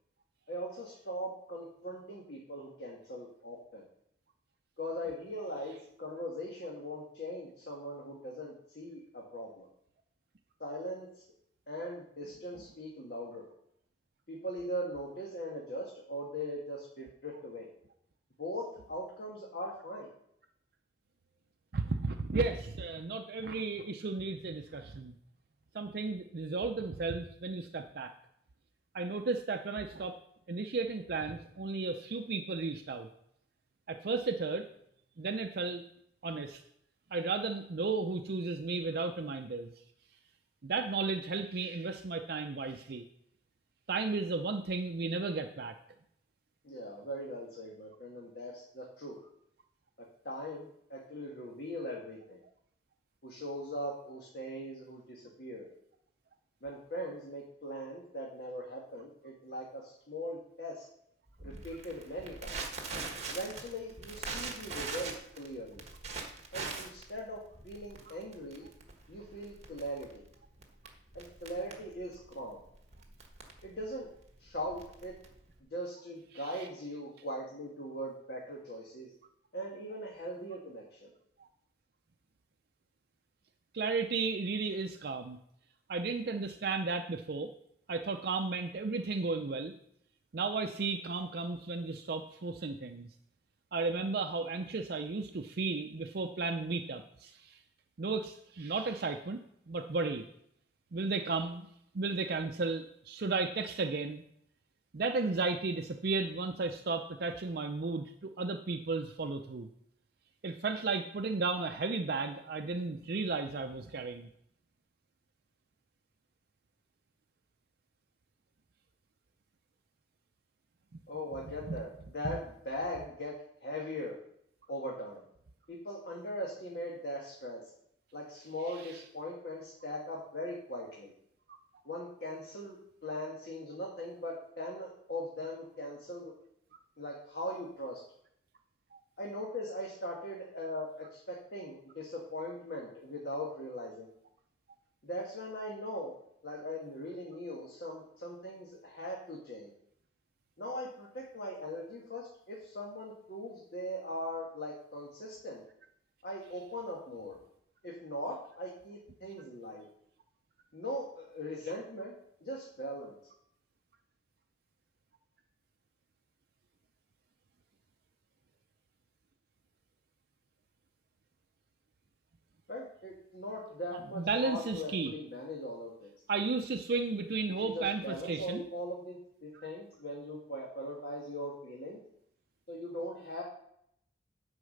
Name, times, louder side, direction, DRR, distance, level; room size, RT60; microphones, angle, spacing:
voice 1, 0.5-3.8 4.8-9.7 10.6-11.2 11.7-13.5 14.3-17.7 18.4-20.1 38.9-39.0 46.6-49.2 50.2-52.4 53.2-55.7 56.6-60.8 61.4-62.6 63.3-65.8 66.5-68.7 69.1-70.2 71.1-72.6 73.6-74.1 74.4-75.1 75.7-79.1 79.5-81.1 121.1-124.2 124.7-125.2 125.7-127.6 128.1-131.1 131.8-136.3 137.0-138.0 139.2-144.1 145.0-146.1 146.4-149.7 150.6-155.6 156.2-157.4 157.8-159.8 160.7-162.1 162.4-163.1 172.7-176.1 177.6-182.0 182.7-183.4, equal, 60° left, -2 dB, 1.6 m, -40 dB
voice 2, 21.7-25.1 25.7-28.1 28.9-30.2 30.5-33.1 33.9-34.7 35.2-35.8 36.2-36.6 37.1-39.7 40.6-43.0 43.9-45.7 68.1-68.2 76.3-76.5 83.7-85.4 85.9-87.5 87.9-89.7 90.3-93.1 93.7-97.6 98.0-99.4 99.7-100.2 100.9-101.7 101.9-104.2 104.9-109.7 110.4-114.3 121.7-121.8 122.2-122.4 128.8-128.9 138.9-139.0 174.1-175.1 176.3-178.6, right 3 dB, 55° right, 5 dB, 0.5 m, -34 dB
Crackle, 61.4-75.6, right 4 dB, 35° right, 1.4 m, -43 dB
9.7 x 4.8 x 6.4 m, 0.72 s
head